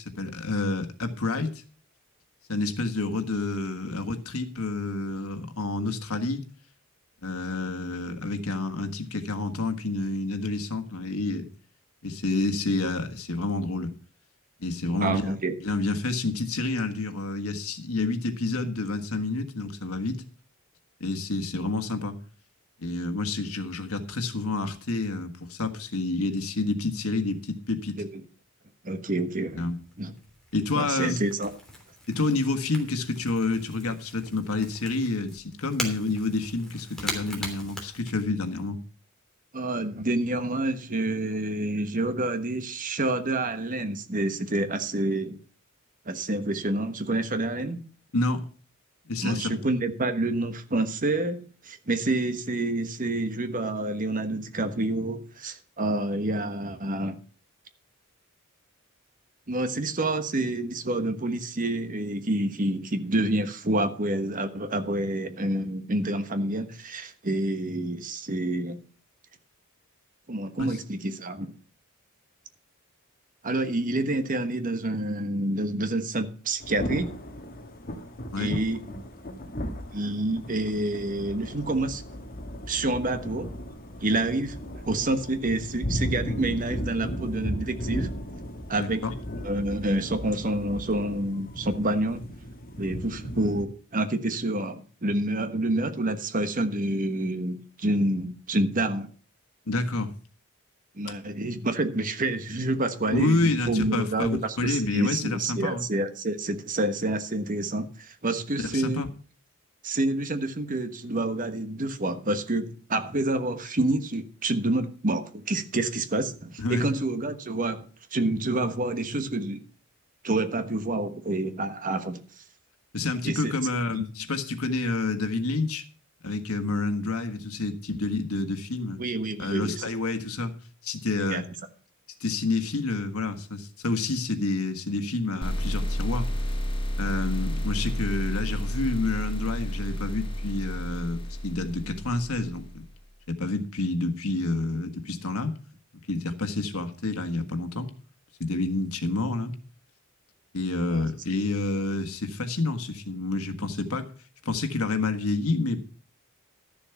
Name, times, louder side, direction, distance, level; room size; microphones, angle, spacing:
voice 1, 0.0-1.6 2.5-6.4 7.2-11.5 12.0-13.9 14.6-15.3 15.6-20.2 21.0-22.2 22.8-28.0 29.5-29.8 30.5-31.2 32.1-38.8 48.1-48.4 49.1-49.5 70.6-70.8 78.3-78.6 88.8-89.1 99.7-100.1 103.1-105.9 108.6-109.1 116.6-116.9 122.9-125.8 126.2-129.0 129.4-130.5 130.8-131.4 132.2-136.3 137.0-142.8 143.3-145.6 146.1-147.9 148.4-149.5 150.5-154.1 154.4-155.8, left 3 dB, 90° left, 1.5 m, -29 dB
voice 2, 15.0-15.5 28.0-28.2 28.8-29.7 30.0-30.1 30.7-31.5 39.5-45.4 46.1-47.8 49.2-57.2 59.5-68.8 70.3-71.5 73.4-77.1 78.4-78.8 79.9-82.0 82.7-83.5 84.0-84.6 84.8-88.1 88.7-89.0 89.4-92.2 92.8-99.1 101.0-109.1 109.8-119.6 120.2-122.2 123.2-123.5 123.9-124.0 129.0-129.9 131.3-131.4 150.9-151.0, right 2 dB, 40° right, 1.2 m, -28 dB
Crackle / Crack, 29.2-38.7, left 1 dB, 5° left, 3.2 m, -41 dB
Thunder / Rain, 76.6-93.6, equal, 40° left, 1.6 m, -36 dB
sound 1, 135.4-142.9, equal, 25° left, 1.3 m, -30 dB
13.0 x 7.2 x 5.8 m
head